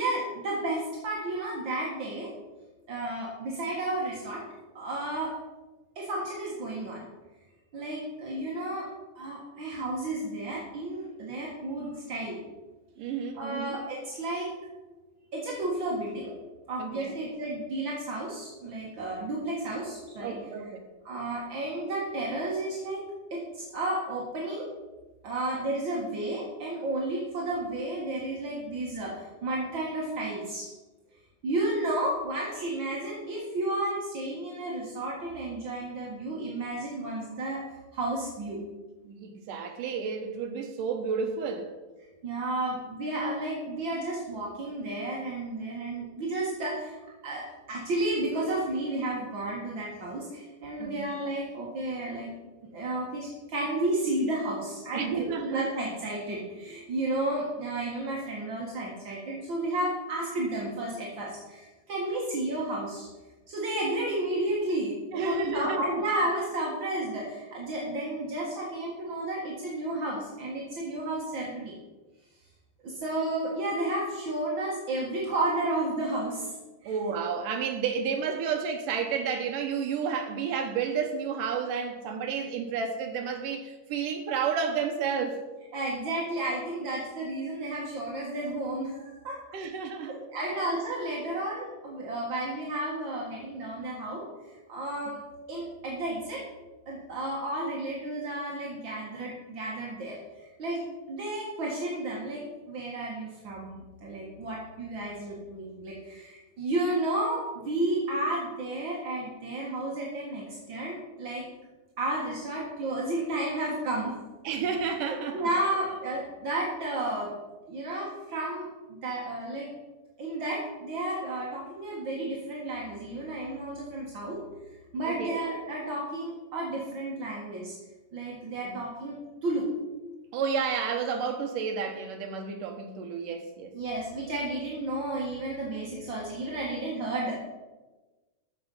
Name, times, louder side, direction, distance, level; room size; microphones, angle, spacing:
voice 1, 0.0-2.3 2.9-4.4 4.7-5.3 5.9-7.1 7.7-8.9 9.1-12.4 13.0-14.5 15.3-16.3 16.7-20.4 21.0-23.0 23.3-24.7 25.2-30.7 31.4-37.6 37.9-38.6 42.2-47.0 47.2-52.3 52.6-63.1 63.5-71.7 72.8-76.5 76.8-76.9 85.7-89.4 90.0-95.2 95.5-96.4 96.8-100.2 100.6-100.8 101.1-111.5 112.0-114.2 115.0-117.3 117.7-119.7 120.2-124.4 124.9-127.7 128.1-129.7 133.7-137.3, right 1 dB, 50° right, 1.5 m, -32 dB
voice 2, 13.0-13.8 16.9-17.2 20.2-20.9 39.0-41.7 50.8-51.1 54.9-55.6 65.1-65.8 76.9-85.4 89.5-90.2 114.4-115.5 125.1-125.4 128.6-128.8 130.3-133.7, right 6 dB, 70° right, 2.3 m, -31 dB
14.0 x 6.8 x 5.4 m
omnidirectional pair, 4.5 m